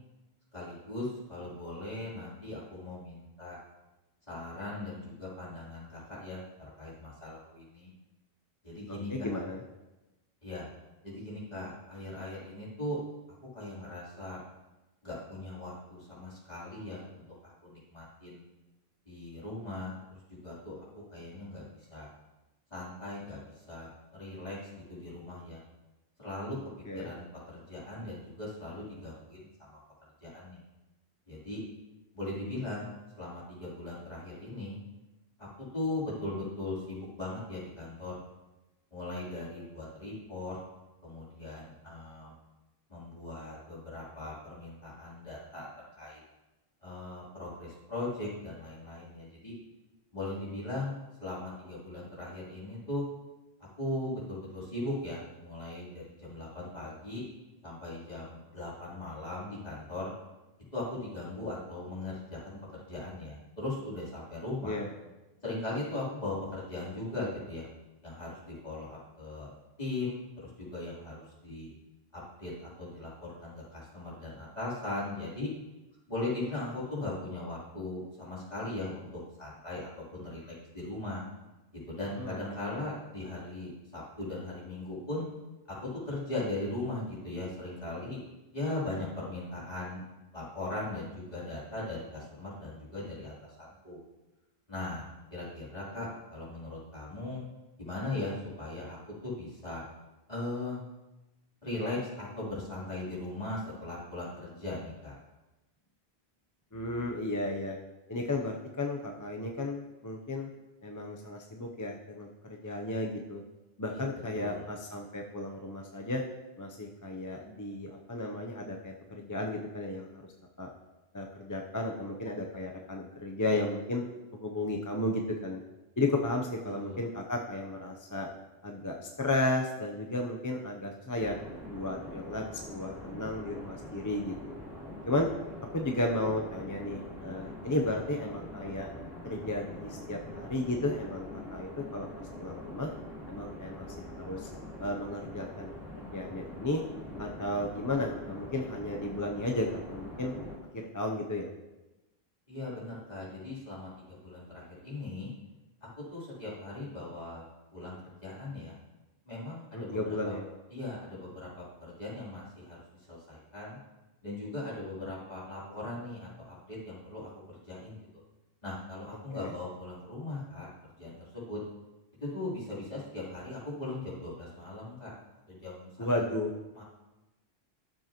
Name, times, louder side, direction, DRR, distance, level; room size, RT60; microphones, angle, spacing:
voice 1, 0.5-3.6 4.3-7.9 8.6-9.4 10.4-10.7 11.0-13.0 13.5-14.4 15.0-17.2 17.6-18.4 19.1-20.0 20.3-22.1 22.7-25.6 26.2-26.6 26.9-29.8 30.2-30.6 31.3-31.6 32.1-32.9 33.2-34.8 35.4-38.2 38.9-40.6 41.0-42.3 42.9-46.2 46.8-49.5 50.1-53.0 53.8-57.2 57.6-60.1 60.7-64.8 65.4-67.7 68.0-69.5 69.8-71.7 72.1-72.5 72.8-75.5 76.1-79.1 79.4-81.2 81.7-85.3 85.8-88.2 88.5-90.0 90.3-94.0 94.7-97.4 97.8-99.0 99.2-99.8 100.3-100.8 101.6-105.1 113.9-114.0 114.4-114.7 126.6-127.0 137.6-138.0 152.5-155.3 156.0-157.4 157.7-158.8 159.3-160.3 160.7-162.8 163.1-163.8 164.2-168.0 168.6-171.6 172.2-175.1 175.5-176.3 176.7-176.8, left 2 dB, 40° left, -8 dB, 3.5 m, -39 dB
voice 2, 8.9-9.6 26.9-27.1 64.6-64.9 82.2-82.4 82.6-82.9 106.7-107.8 108.1-110.5 110.8-113.4 113.8-116.2 116.6-120.2 120.6-120.7 121.1-124.0 124.3-125.6 126.0-128.3 128.6-131.4 131.7-134.6 135.1-135.3 135.7-138.9 139.2-142.1 142.4-142.9 143.3-144.5 144.8-146.8 147.2-150.3 150.7-151.5 159.7-160.5 169.3-169.5 176.0-176.5, left 2 dB, 25° left, 1 dB, 0.6 m, -34 dB
sound 1, 131.2-150.6, left 1 dB, 5° right, 3.4 m, -44 dB
12.5 x 7.3 x 3.0 m, 1.0 s
omnidirectional pair, 1.0 m